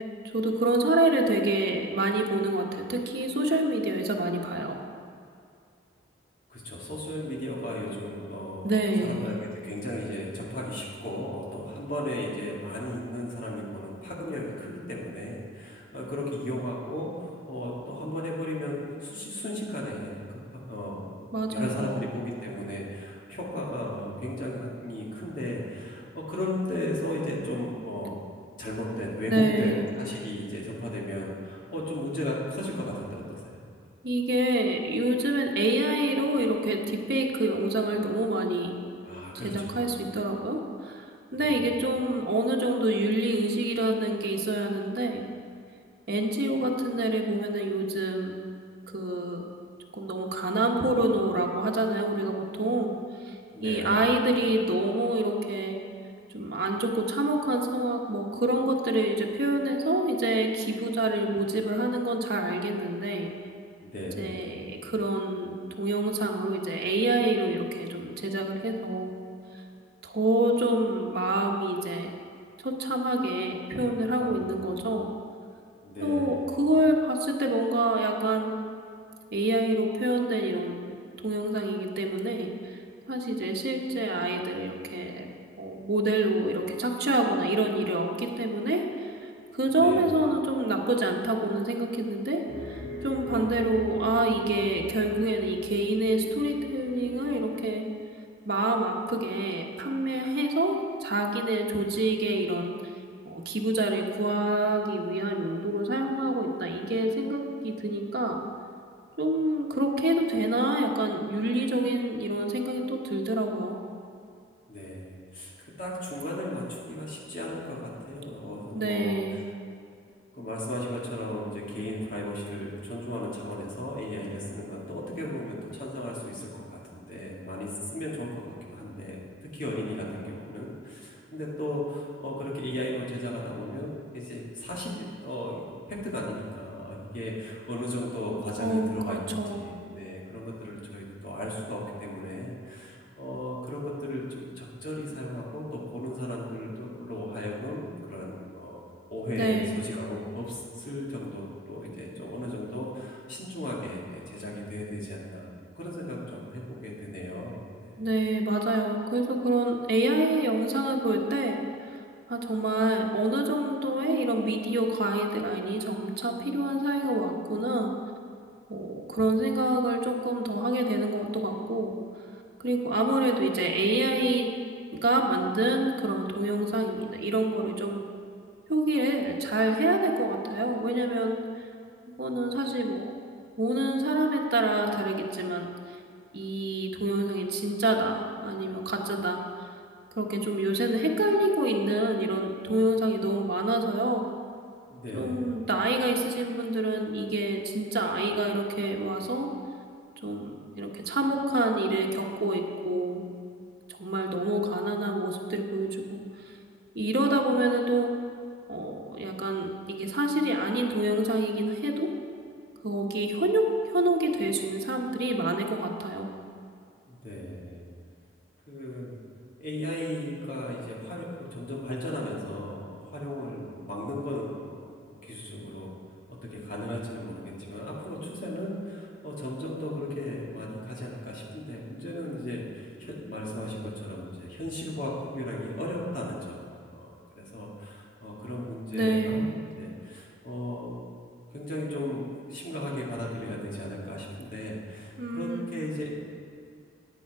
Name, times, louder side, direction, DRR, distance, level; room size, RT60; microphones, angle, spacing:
voice 1, 0.3-4.8 8.6-9.3 21.3-22.1 29.3-29.9 34.0-38.7 39.4-41.1 41.3-45.2 46.1-48.3 48.9-49.4 49.9-52.9 53.2-53.3 53.6-55.8 56.3-63.3 64.2-69.2 70.0-72.1 72.6-75.1 76.0-78.5 79.3-81.0 81.2-82.8 83.1-85.3 85.6-92.4 92.7-97.9 98.4-102.7 103.2-108.4 109.2-113.8 118.7-119.4 138.6-139.6 149.3-149.8 158.0-161.6 161.9-162.0 162.3-167.9 168.7-172.0 172.6-174.5 175.0-178.0 178.7-181.4 182.2-183.1 183.6-185.7 186.3-189.4 190.1-194.3 195.1-199.5 200.2-203.2 203.9-206.2 206.9-208.1 208.7-212.1 212.8-216.3 238.9-239.5 245.2-245.7, right 1 dB, 60° right, 1 dB, 1.1 m, -27 dB
voice 2, 6.5-8.8 9.0-21.2 21.5-28.2 28.6-33.6 39.0-39.8 41.3-41.7 53.5-54.1 63.8-64.5 74.2-74.7 75.8-76.6 89.8-90.3 93.3-93.5 114.7-119.2 120.3-148.8 149.1-155.5 155.8-158.0 194.9-195.5 217.1-217.8 218.7-219.2 219.6-226.0 226.3-236.6 236.9-237.1 237.3-241.0 241.5-246.1, left 1 dB, 50° left, -3 dB, 2.1 m, -36 dB
sound 1, 92.5-97.6, right 1 dB, 70° left, 2.3 m, -38 dB
9.8 x 9.3 x 4.8 m, 2.4 s
head